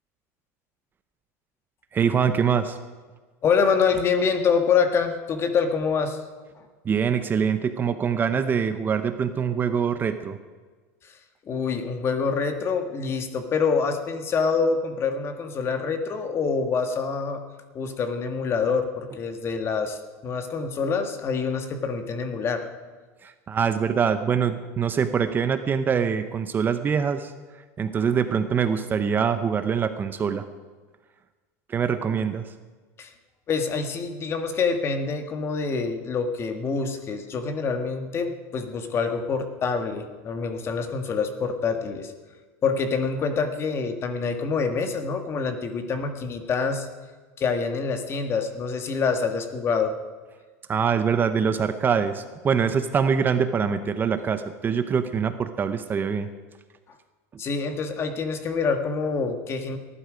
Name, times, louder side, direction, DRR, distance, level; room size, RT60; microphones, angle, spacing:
voice 1, 1.9-2.8 6.8-10.4 23.2-27.3 27.8-30.4 31.7-32.5 50.7-56.3 57.3-57.4, right 7 dB, 25° right, 10 dB, 0.8 m, -24 dB
voice 2, 3.4-6.2 11.5-17.4 17.7-22.7 27.9-28.0 33.0-33.1 33.5-42.1 42.6-46.9 47.4-49.9 57.4-59.8, left 5 dB, 30° left, 7 dB, 1.7 m, -26 dB
18.5 x 11.5 x 5.1 m, 1.4 s
supercardioid pair, 130°, 8 cm